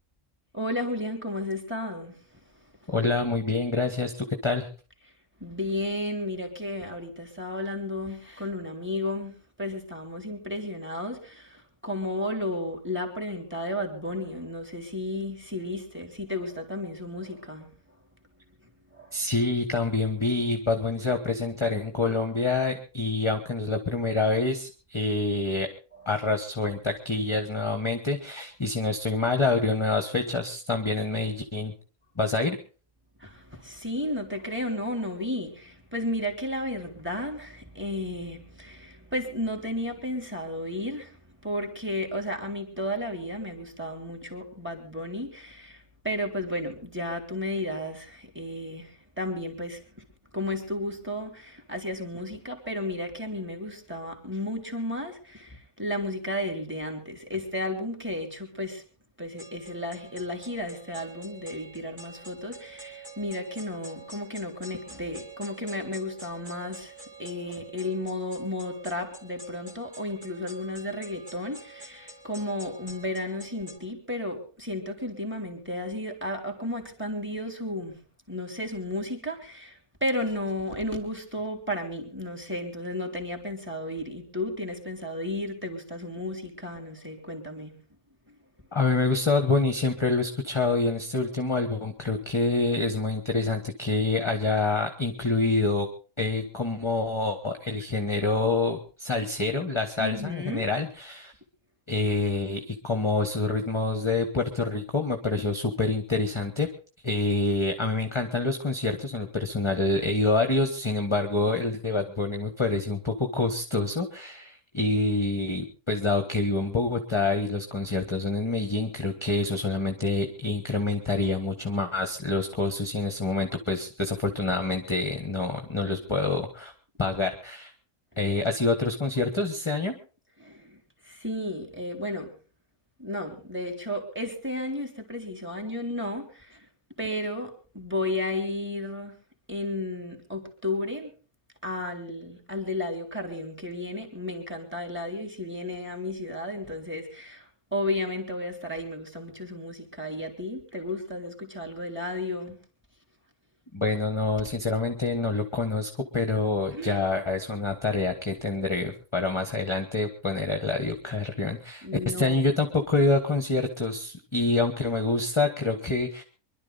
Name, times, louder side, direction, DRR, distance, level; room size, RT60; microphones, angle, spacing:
voice 1, 0.5-2.4 5.4-17.7 18.9-19.3 25.9-26.0 33.2-50.0 50.3-58.8 59.2-66.9 67.2-78.0 78.3-87.7 100.0-100.6 130.4-130.8 131.0-132.3 133.0-136.7 137.0-139.2 139.5-141.1 141.6-152.6 156.7-157.0 161.8-162.4, left 1 dB, 5° right, 4 dB, 3.1 m, -33 dB
voice 2, 2.9-4.7 19.1-25.7 26.1-31.7 32.2-32.6 88.7-95.9 96.2-101.3 101.9-106.7 107.0-126.7 127.0-127.7 128.2-129.9 153.7-166.2, left 3 dB, 20° left, 6 dB, 1.3 m, -27 dB
sound 1, 59.4-73.8, right 2 dB, 30° right, 3.2 m, -47 dB
24.5 x 12.0 x 4.1 m, 0.38 s
omnidirectional pair, 1.6 m